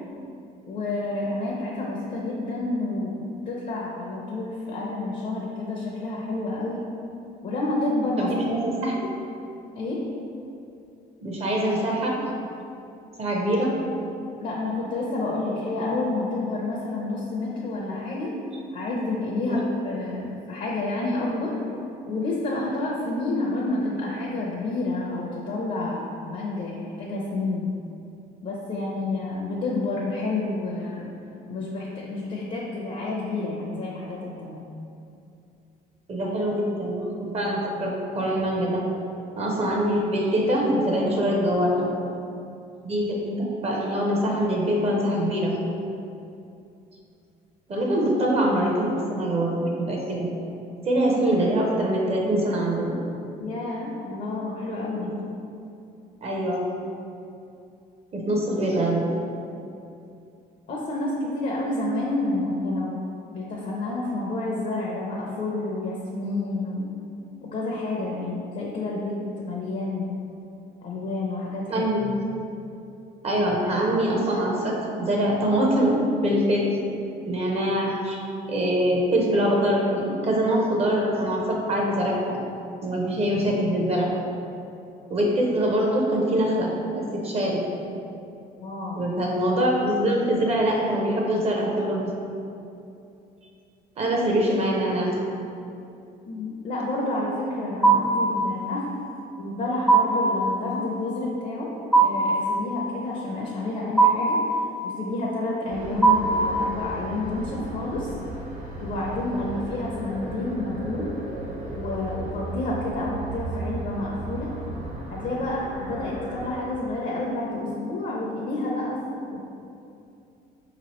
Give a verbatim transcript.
وريحانات عيدها بسيطة جدًا وبتطلع على طول في أقل من شهر كده شكلها حلو أوي، ولمّا تكبر طب مش مثلًا عايزة مساحة؟ إيه؟ مش عايزة مساحة؟ مساحة كبيرة؟ لأ، أنا كنت لسه باقول لِك هي أول ما تكبر مثلًا نُص متر والّا حاجة، عادي تنقليها إمم. في في حاجة يعني أكبر، ولسه بقى هتقعد سنين عقبال ما تبقى حاجة كبيرة أو تطلّع مانجا، يعني محتاجة سنين، بس يعني بتكبر حلو ومش بحت مش بتحتاج رعاية كبيرة يعني زي الحاجات التانية. ده حلو جدًا، ممكن فعلًا أفكّر في حوار المانجا ده. أنا أصلًا عندي في البيت تيتة بتزرع لي شجرة جوافة، دي تبقى فعلًا لو مساحة من البيت بقى مساحة كبيرة. غالبًا بتطلّع مرتين في السنة جوافة مش متأكدة، بس هي ليها سنين ده ليها أكتر من تلاتين سنة عندنا. ياه! الله حلو أوي. أيوه، هي في نُص البيت غالبًا. أصلًا ناس كتيرة أوي زمان كانوا بيتفنّنوا في موضوع الزرع ده بقى فُل وياسمين و وكذا حاجة، يعني تلاقي كده البيت مليان ألوان وحاجات حلوة. أيوه، أيوه، أنا عمي أصلًا على السطح زارع طماطم، فلفل، نعناع، آآ، فلفل أخضر، كذا نوع خضار كانوا على السطح عادي زارعهم، وما فيش أي مشاكل في الزرع. وبيت تيتة ده برضه كان فيه نخلة بس اتشالت، آه. فالموضوع بالنسبة لهم في الزرع لأ، كانوا بيحبوا الزرع كلّهم. أنا بس اللي بيمشي معايا النعناع. إمم. لأ برضه على فكرة كان قصدي النخل، البلح برضه لمّا تاخدي البذر بتاعه آآ اغسليها كده عشان ما يبقاش عليها أي حاجة، وسيبيها تلات أيام أو أربع أيام تنشف خالص، وبعدين غلّفيها في منديل مبلول و وغطّيها كده وحطّيها في علبة مقفولة، هتلاقي بقى بدأت تطلّع حاجة صغيرة أوي بعد أسبوع وانقليها بقى في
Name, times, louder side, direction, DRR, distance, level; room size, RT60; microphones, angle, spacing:
voice 1, 0.7-6.9 7.4-8.5 9.8-10.0 14.4-18.4 18.7-21.6 22.1-27.7 28.4-31.1 31.5-34.7 53.4-55.1 60.7-63.0 63.3-66.9 67.4-70.2 70.8-71.9 88.6-89.0 96.3-98.9 99.4-108.1 108.8-111.2 111.7-114.5 115.1-119.0 119.3-119.4, left 2 dB, 50° left, -3 dB, 0.6 m, -29 dB
voice 2, 8.2-9.1 11.2-12.2 13.2-13.7 19.4-19.7 36.1-38.8 39.4-41.9 42.8-45.6 47.7-50.3 50.8-53.0 55.0-55.2 56.2-56.7 58.1-59.2 71.7-72.2 73.2-76.8 77.3-78.2 78.5-82.4 82.8-84.1 85.1-87.6 89.0-92.1 94.0-95.2, right 1 dB, 35° right, -1 dB, 0.7 m, -24 dB
sound 1, 97.8-98.3 99.9-100.4 101.9-102.4 104.0-104.5 106.0-106.5, right 4 dB, ahead, 0.5 m, -19 dB
sound 2, 105.7-116.5, right 1 dB, 65° right, 1.3 m, -35 dB
4.6 x 3.0 x 3.0 m, 2.7 s
cardioid pair, 110°, 17 cm